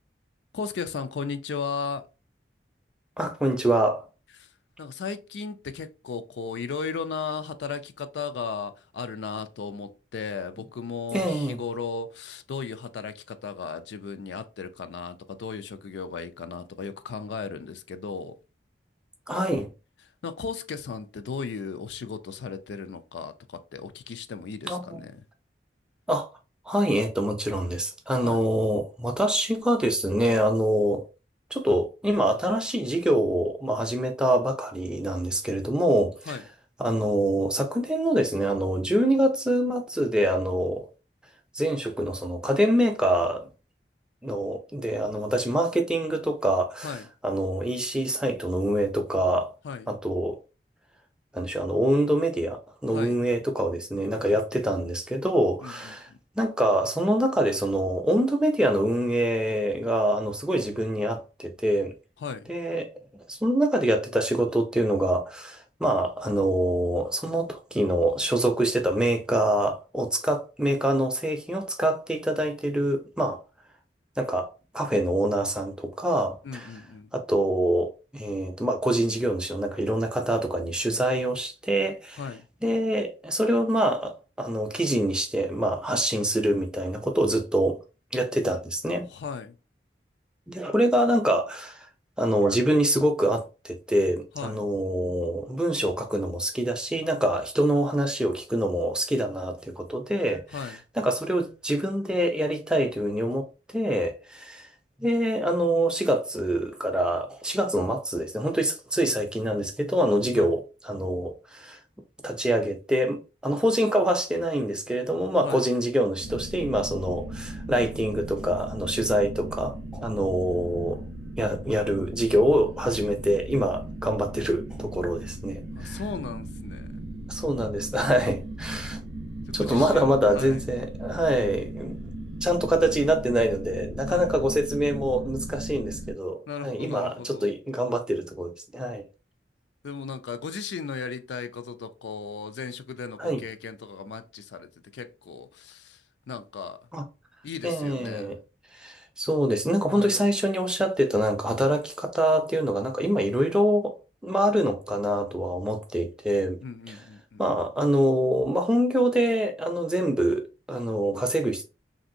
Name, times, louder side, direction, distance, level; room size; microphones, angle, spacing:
voice 1, 0.5-2.0 4.4-4.5 4.8-18.3 20.2-25.2 28.2-28.5 36.3-36.4 46.8-47.1 49.6-49.9 52.9-53.2 55.6-56.2 62.2-62.5 76.4-77.1 82.2-82.4 89.1-89.5 94.4-94.6 100.5-100.8 110.4-110.5 115.4-115.6 125.7-127.0 129.5-130.6 134.1-134.3 136.5-137.5 139.8-146.0 146.3-146.8 147.4-148.3 149.9-150.2 156.6-157.4, left 5 dB, 80° left, 0.4 m, -36 dB
voice 2, 3.2-4.0 11.1-11.6 19.3-19.7 24.6-25.1 26.1-26.3 26.7-31.0 31.5-36.4 36.8-40.9 41.5-43.5 44.2-47.0 47.2-49.5 49.9-50.4 51.3-56.1 56.4-61.9 62.5-62.9 63.3-73.4 74.2-74.5 74.7-76.7 77.1-82.2 82.6-87.8 88.1-89.1 90.5-91.9 92.2-103.5 103.7-104.7 105.0-111.8 112.2-121.1 121.4-126.0 127.3-129.0 129.5-132.0 132.4-139.1 143.2-143.4 146.9-147.0 147.6-148.4 148.7-154.0 154.2-156.6 156.9-157.0 157.4-161.6, right 1 dB, 5° right, 0.4 m, -25 dB
sound 1, 116.2-136.1, right 1 dB, 90° right, 0.5 m, -37 dB
3.3 x 2.7 x 2.5 m
head